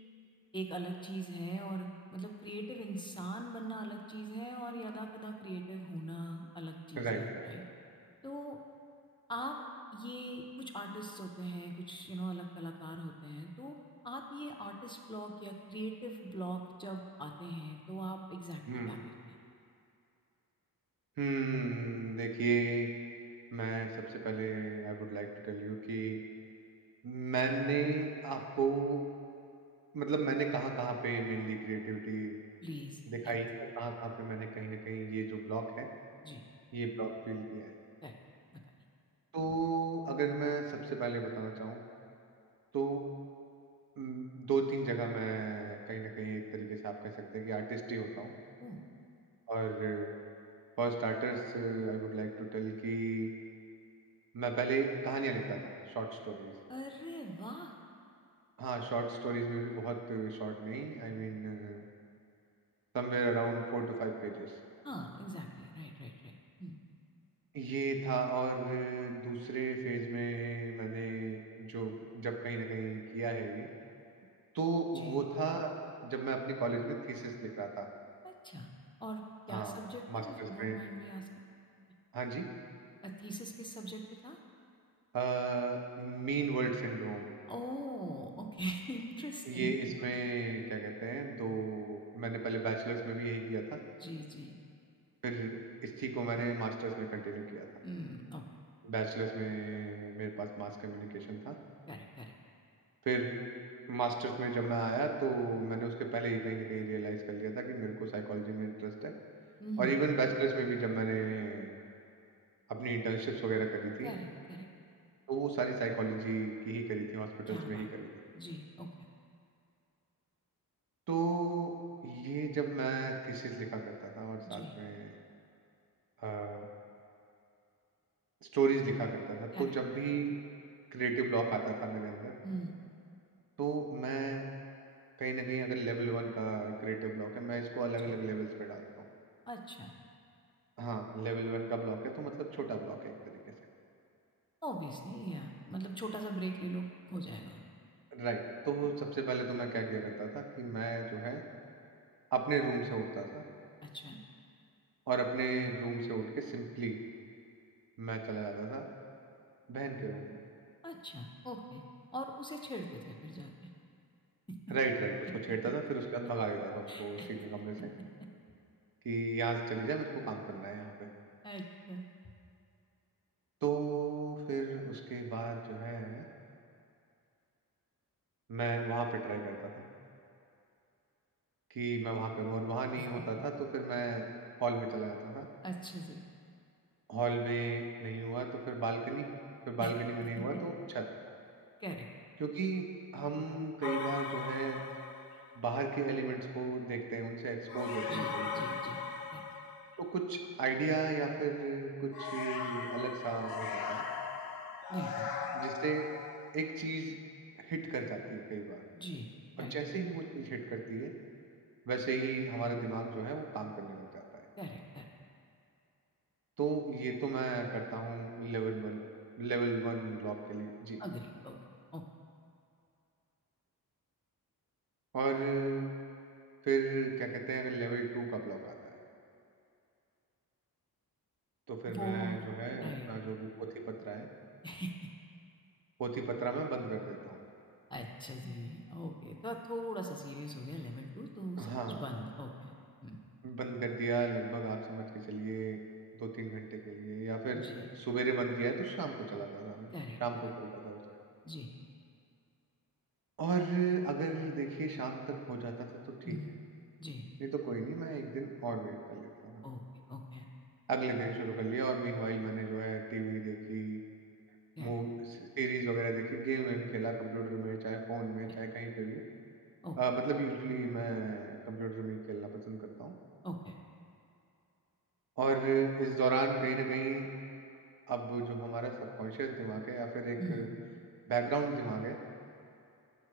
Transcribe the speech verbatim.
एक अलग चीज़ है और मतलब क्रिएटिव इंसान बनना अलग चीज़ है और यदा-कदा क्रिएटिव होना अलग चीज़ है, राइट। राइट? तो आप ये कुछ आर्टिस्ट्स होते हैं, कुछ यू नो अलग कलाकार होते हैं, तो आप ये आर्टिस्ट ब्लॉक या क्रिएटिव ब्लॉक जब आते हैं, तो आप एग्ज़ैक्टली क्या हुँ। करते हैं? हुँ, देखिए, मैं सबसे पहले I would like to tell you कि मैंने आपको मतलब मैंने कहाँ-कहाँ पे मेनली क्रिएटिविटी प्लीज़, दिखाई यस। और कहाँ-कहाँ पे मैंने कहीं न कहीं ये जो ब्लॉक है, जी, ये ब्लॉक फ़ील किया है। करेक्ट, बताइए। तो अगर मैं सबसे पहले बताना चाहूँ, तो उम, दो तीन जगह मैं कहीं न कहीं एक तरीके से आप कह सकते हैं कि आर्टिस्ट ही होता हूँ। ओह! और for starters I would like to tell कि मैं पहले कहानियाँ लिखता था, शॉर्ट स्टोरीज़। अरे वाह! हाँ, शॉर्ट स्टोरीज़ में भी बहुत शॉर्ट नहीं, I mean somewhere around four two five pages. हाँ, एग्ज़ैक्टली, राइट, राइट, राइट। हुँ, ये था। और दूसरे फ़ेज़ में मैंने जो जब कहीं न कहीं किया है ये, तो वो जी, था जब मैं अपनी कॉलेज में थीसिस लिख रहा था। अच्छा और क्या हाँ, सब्जेक्ट था इफ मास्टर्स यू डोंट में। Mind me asking? हाँ जी। अ, थीसिस किस सब्जेक्ट पे था? अ, मीन वर्ल्ड सिंड्रोम। ओह! ओके ये इंटरेस्टिंग। इसमें क्या कहते हैं, दो मैंने पहले बैचलर्स में भी यही किया था, जी, जी। फिर इसी को मैंने मास्टर्स में कंटिन्यू किया था। हुँ, ओके, बैचलर्स में मेरे पास मास कम्युनिकेशन था। Correct, correct. फिर मास्टर्स में जब मैं आया तो मैंने उसके पहले ही कहीं न कहीं रियलाइज़ कर लिया था कि मेरे को साइकोलॉजी में इंटरेस्ट है। और हुँ, इवन बैचलर्स में भी जब मैंने अपनी इंटर्नशिप्स वगैरह करी थी, करेक्ट, करेक्ट। तो वो सारी साइकोलॉजी की ही करी थी, हॉस्पिटल्स क्या में ही बात करी थी। है! जी, ओके। तो ये जब मैं थीसिस लिखा करता था और साथ जी, में अ, स्टोरीज़ लिखा करता था, तो करेक्ट। जब भी क्रिएटिव ब्लॉक आता था मेरे अंदर, हुँ, तो मैं कहीं न कहीं अगर लेवल वन का क्रिएटिव ब्लॉक है, मैं इसको जी, अलग-अलग लेवल्स पे डालता हूँ। अच्छा, हाँ, लेवल वन का ब्लॉक है तो मतलब छोटा ब्लॉक है एक तरीके से। ऑब्वियसली या मतलब छोटा-सा ब्रेक ले लो, हो जाएगा। राइट, तो सबसे पहले तो मैं क्या किया करता था कि मैं जो है अपने रूम से उठता था अच्छा, और अपने रूम से उठ के सिंपली मैं चला जाता था बहन के रूम में। अच्छा, ओके और उसे छेड़ते थे फिर जाके? राइट, राइट, उसको छेड़ता था, फिर उसके बाद भगा देता था उसको उसी के कमरे से कि यहाँ से चली जा, मेरे को काम करना है यहाँ पे। अच्छा, तो फिर उसके बाद जो है मैं वहाँ पे ट्राई करता था कि मैं वहाँ करूँ, और वहाँ नहीं होता था तो फिर मैं हॉल में चला जाता था। अच्छे से। हॉल में नहीं हुआ तो फिर बालकनी, फिर बालकनी में नहीं हुआ तो छत। करेक्ट, क्योंकि हम कई बार जो है बाहर के एलिमेंट्स को देखते हैं, उनसे एक्सपोज़ होते हैं जी, इज़िली। जी, जी, करेक्ट। तो कुछ आइडिया या फिर कुछ अलग-सा हो जाता है, बिल्कुल, जिससे एक चीज़ हिट कर जाती है कई बार। जी, और राइट, जैसे ही वो चीज़ हिट करती है, वैसे ही हमारा दिमाग जो है वो काम करने लग जाता है। करेक्ट, करेक्ट, तो ये तो मैं करता हूँ level one level one block के लिए। जी। एग्री, ओके, ओके, और फिर क्या कहते हैं, अगर लेवल टू का ब्लॉक आता है, तो फिर वो मैं जो है राइट, अपना जो भी पोथी-पत्रा है, पोथी-पत्रा मैं बंद कर देता हूँ। अच्छा जी, ओके, तो थोड़ा-सा सीरियस हो गया लेवल टू तो सब कुछ हाँ, बंद, ओके, हुँ, बंद कर दिया लगभग आप समझ के चलिए दो तीन घंटे के लिए, या फिर जी, सवेरे बंद किया है तो शाम को चलाता था मैं, करेक्ट, शाम को करेक्ट, खोलता था उसे। जी, और अगर देखिए शाम तक हो जाता था तो ठीक हुँ, है, जी, नहीं तो कोई नहीं, मैं एक दिन और वेट कर लेता था। ओके, ओके, अगले दिन शुरू कर लिया और मीनव्हाइल मैंने जो है टीवी देखी, करेक्ट, मूव स सीरीज़ वगैरह देखी, गेम-वेम खेला कंप्यूटर में, चाहे फ़ोन में, चाहे करेक्ट, कहीं पे भी। ओके, अ, मतलब यूजुअली मैं कंप्यूटर में ही खेलना पसंद करता हूँ। ओके, और इस दौरान कहीं न कहीं अब जो हमारा सबकॉन्शियस दिमाग है या फिर एक हुँ, बैकग्राउंड दिमाग है,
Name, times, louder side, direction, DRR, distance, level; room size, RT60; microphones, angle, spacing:
voice 1, 0.5-7.6 8.2-8.6 9.3-9.6 9.9-13.8 14.0-19.0 32.6-33.0 33.2-33.4 36.2-36.4 38.0-38.2 38.5-38.6 48.6-48.8 56.7-57.7 64.8-66.8 74.9-75.2 78.2-78.7 79.0-79.2 79.5-81.3 83.0-84.4 87.5-89.7 94.0-94.5 97.8-98.4 101.9-102.3 109.6-110.0 114.0-114.7 117.5-117.9 118.3-119.1 124.4-124.7 129.5-130.1 132.4-132.7 138.1-138.2 139.5-139.9 144.6-147.6 153.8-154.2 160.8-161.8 162.1-163.7 166.9-167.3 171.4-172.0 182.9-183.1 185.6-186.2 189.8-189.9 191.8-192.1 198.1-199.0 199.3-199.4 204.9-205.3 208.9-209.3 209.6-209.7 214.6-215.1 221.0-221.6 221.9-222.0 231.9-233.1 234.6-234.9 237.9-242.7 243.0-243.2 247.5-247.8 249.9-250.2 251.4-251.7 256.2-256.5 257.0-257.3 259.6-259.8 260.1-260.5 264.8-264.9 269.8-270.0 273.4-273.8 280.4-280.7, right 1 dB, 15° left, 2 dB, 0.5 m, -42 dB
voice 2, 7.0-7.5 18.7-19.0 21.2-22.9 23.5-23.9 24.2-26.2 27.0-29.0 29.9-32.3 33.1-35.9 36.7-37.7 39.3-41.8 42.7-43.0 44.0-48.3 49.5-50.1 50.8-53.3 54.3-56.5 58.6-61.9 62.9-64.5 67.5-73.7 74.5-75.8 76.0-77.9 79.5-79.8 80.1-80.8 82.1-82.5 85.1-87.3 89.5-93.8 95.2-97.7 98.8-101.6 103.1-103.3 103.9-109.1 109.8-111.7 112.7-114.1 115.3-118.1 121.1-121.7 122.0-125.1 126.2-126.7 128.4-130.3 130.9-132.3 133.6-134.4 135.2-139.1 140.8-143.1 148.1-151.4 152.3-153.4 155.1-157.0 158.0-158.9 159.7-160.3 164.7-167.8 169.0-171.1 173.6-176.3 178.5-179.8 181.7-184.2 184.6-185.5 187.1-189.3 189.7-191.0 192.4-192.9 193.1-194.8 195.6-198.8 200.0-204.0 205.5-206.1 206.5-207.1 207.6-208.8 209.6-211.1 211.9-214.5 216.6-219.0 219.4-221.0 225.1-225.9 226.6-228.7 231.7-234.3 236.0-237.4 241.6-242.0 243.4-245.8 246.2-247.6 247.9-249.9 250.2-251.0 253.4-256.4 257.4-259.6 260.9-264.0 264.8-269.2 270.0-273.1 275.4-277.3 278.1-280.7 281.3-282.2, right 4 dB, 65° right, 3 dB, 0.7 m, -35 dB
sound 1, 193.8-195.6 197.7-200.2 202.1-206.5, left 6 dB, 65° left, 0.5 m, -39 dB
6.7 x 4.7 x 4.8 m, 2.5 s
cardioid pair, 70°, 38 cm